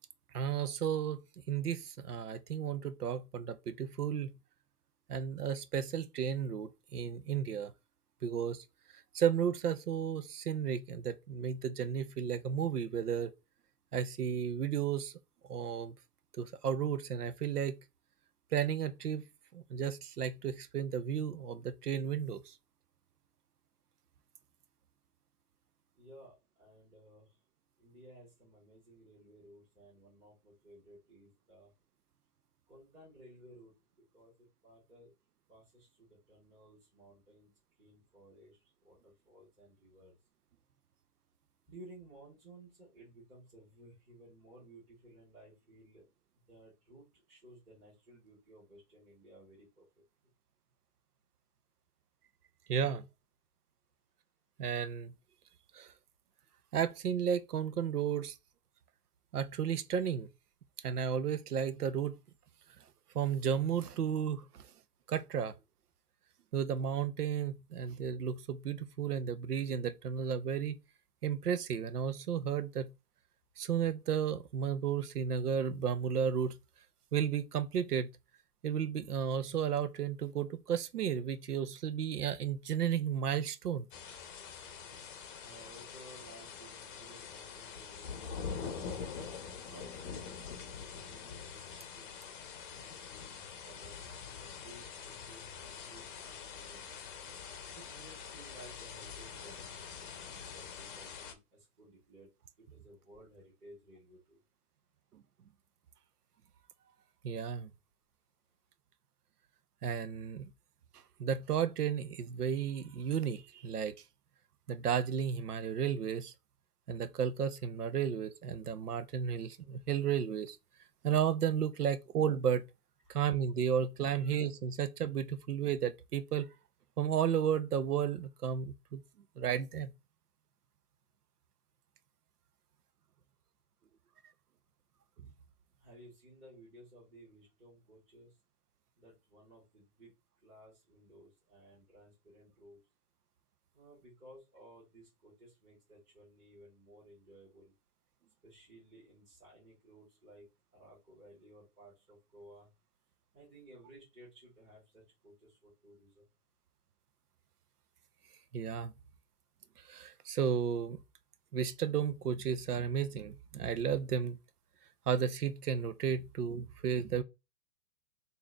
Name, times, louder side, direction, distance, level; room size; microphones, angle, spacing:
voice 1, 0.3-1.2 1.5-4.3 5.1-7.7 8.2-8.6 9.1-13.3 13.9-15.1 15.5-15.9 16.4-17.8 18.5-19.2 19.5-22.5 52.7-53.1 54.6-55.1 55.7-55.9 56.7-58.3 59.3-60.3 60.8-62.1 63.1-64.6 65.1-65.5 66.5-70.8 71.2-72.9 73.6-76.6 77.1-78.1 78.6-83.8 107.2-107.7 109.8-110.5 111.2-113.9 114.7-116.3 116.9-120.6 121.0-122.6 123.1-126.5 127.0-129.0 129.4-129.9 158.5-158.9 159.9-161.0 161.5-164.4 165.1-167.2, right 8 dB, 90° right, 0.7 m, -33 dB
voice 2, 26.0-27.3 27.8-31.7 32.7-33.8 34.1-35.1 35.5-37.5 37.8-38.6 38.8-40.2 41.7-46.0 46.5-49.9 85.4-90.5 90.7-91.6 91.9-92.1 92.8-96.9 97.8-99.7 100.1-102.3 102.6-104.4 123.1-123.2 124.1-124.5 135.8-138.3 139.0-140.1 140.4-142.8 143.7-147.7 148.4-150.5 150.7-152.7 153.3-156.2, right 1 dB, 15° right, 1.7 m, -57 dB
sound 1, 83.9-101.3, left 6 dB, 35° left, 0.7 m, -45 dB
3.8 x 2.6 x 3.3 m
hypercardioid pair, 140°, 45 cm